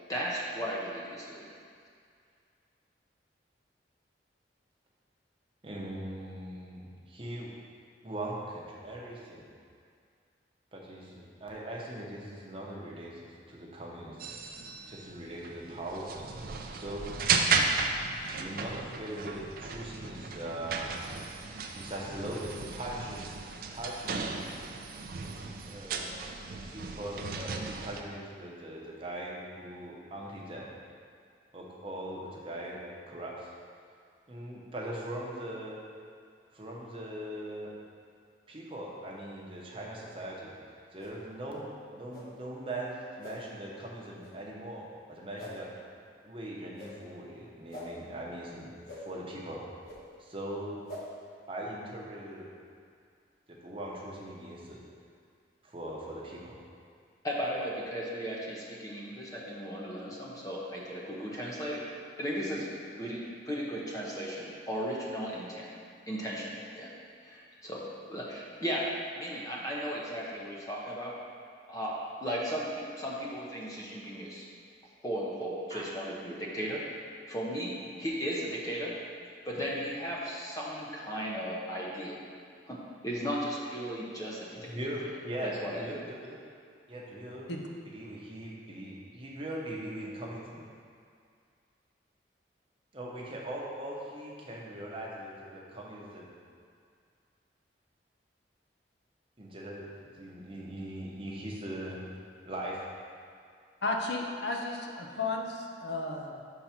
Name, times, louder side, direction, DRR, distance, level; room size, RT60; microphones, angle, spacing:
voice 1, 0.1-1.5 57.2-61.8 62.2-65.7 66.1-66.9 67.2-67.8 68.1-68.9 69.1-71.1 71.7-74.4 75.0-76.8 77.3-78.9 79.4-82.2 82.7-84.7 85.4-86.0, equal, 20° left, -4 dB, 0.7 m, -36 dB
voice 2, 5.6-7.5 8.0-9.5 10.7-14.2 14.9-16.1 16.7-17.0 18.2-21.0 21.7-23.3 23.7-24.5 25.4-26.2 26.6-30.7 31.5-32.8 33.1-33.5 34.3-35.8 36.5-37.7 38.5-40.5 40.9-45.7 46.2-49.6 50.2-50.8 51.5-52.5 53.5-54.8 55.6-56.6 75.7-75.8 84.7-86.4 86.9-87.5 87.8-90.6 92.9-96.3 99.4-102.0 102.5-102.8, right 1 dB, 30° right, -3 dB, 0.9 m, -40 dB
sound 1, 14.2-28.0, right 4 dB, 50° right, 0.4 m, -35 dB
sound 2, 41.0-41.1 42.1-42.2 43.2-43.3 44.2-44.3 45.4-45.5 46.7-46.9 47.7-47.9 48.8-49.0 49.8-50.0 50.9-51.0, left 1 dB, 50° left, 1.3 m, -44 dB
voice 3, 103.8-106.4, left 2 dB, 70° left, 1 dB, 0.7 m, -33 dB
5.7 x 3.9 x 5.8 m, 2.2 s
head